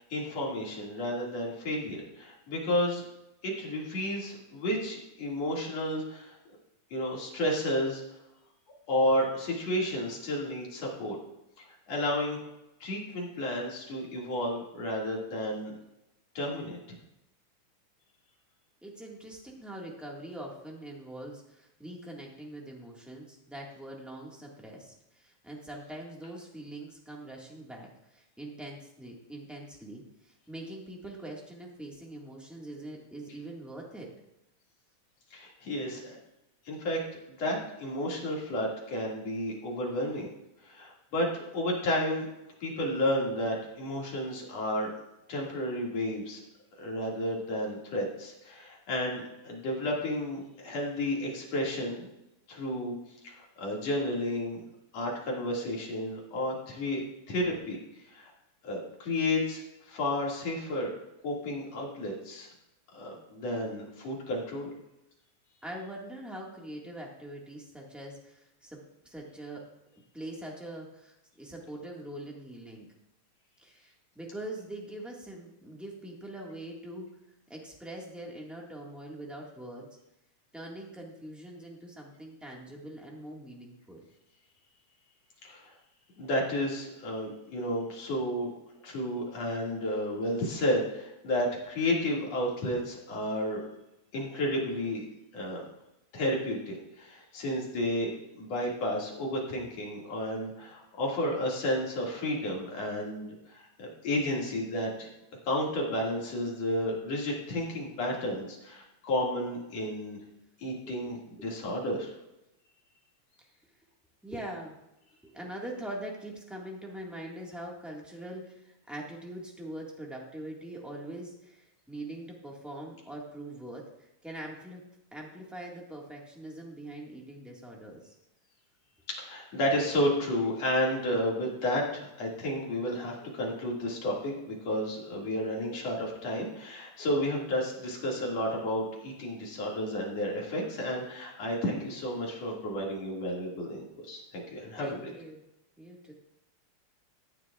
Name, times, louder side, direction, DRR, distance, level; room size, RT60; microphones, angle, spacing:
voice 1, 0.0-3.0 3.4-6.3 6.9-8.0 8.9-11.2 11.6-12.4 12.8-15.7 16.3-16.8 35.3-36.2 36.7-37.0 37.4-40.3 40.6-42.3 42.6-44.9 45.3-46.4 46.8-52.1 52.5-53.0 53.2-54.6 54.9-57.8 58.1-58.3 58.6-59.6 59.9-60.9 61.2-62.5 62.9-64.7 85.4-85.7 86.2-88.5 88.8-93.6 94.1-95.1 95.3-95.6 96.1-98.1 98.4-105.1 105.4-110.2 110.6-112.1 129.2-145.1, left 1 dB, 60° left, -2 dB, 3.3 m, -32 dB
voice 2, 18.8-34.1 65.6-69.7 70.1-72.9 73.6-77.1 77.5-79.9 80.5-84.0 110.9-111.0 111.4-111.5 114.2-114.8 115.2-124.8 125.1-128.0 144.8-145.4 145.8-146.1, right 1 dB, ahead, -2 dB, 0.7 m, -43 dB
15.0 x 10.0 x 2.4 m, 0.89 s
omnidirectional pair, 3.4 m